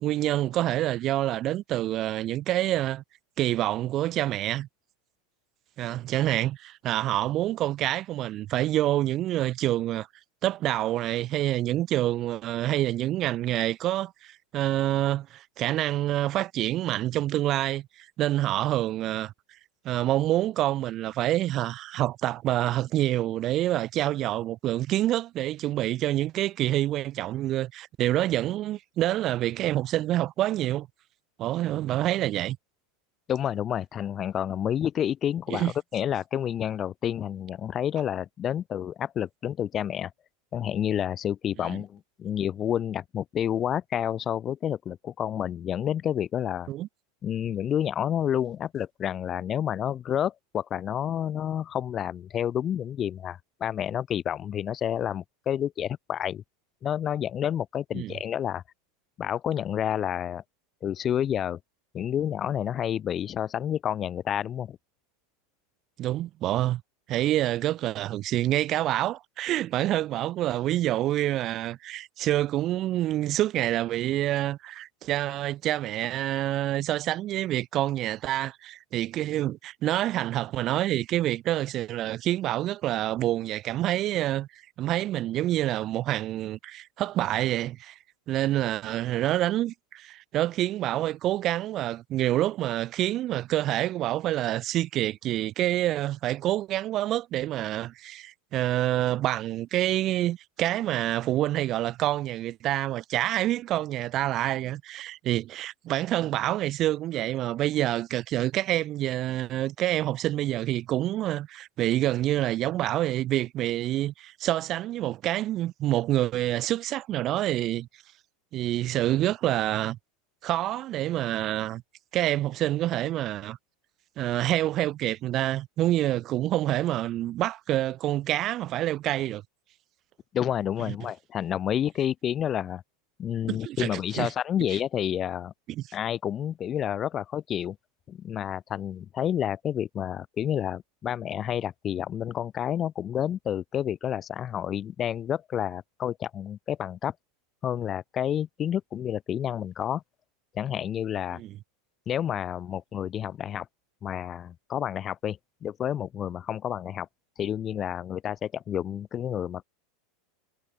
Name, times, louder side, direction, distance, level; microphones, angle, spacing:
voice 1, 0.0-3.0 3.4-4.7 5.8-10.1 10.4-19.3 19.8-30.9 31.4-32.6 35.5-35.7 41.6-41.8 46.7-46.9 57.9-58.1 66.0-66.8 67.1-88.0 88.3-117.9 118.5-120.0 120.4-121.8 122.1-123.6 124.2-129.4 133.5-134.3 134.7-134.8 135.8-135.9 151.4-151.5, right 14 dB, 45° right, 3.0 m, -27 dB
voice 2, 33.3-40.1 40.5-46.7 47.2-56.4 56.8-58.6 59.2-60.4 60.8-61.6 61.9-64.8 130.3-132.8 133.2-135.5 135.9-137.8 138.1-147.1 147.6-150.0 150.5-151.4 152.1-153.7 154.0-157.1 157.4-159.6, left 10 dB, 35° left, 1.5 m, -29 dB
hypercardioid pair, 95°, 0 cm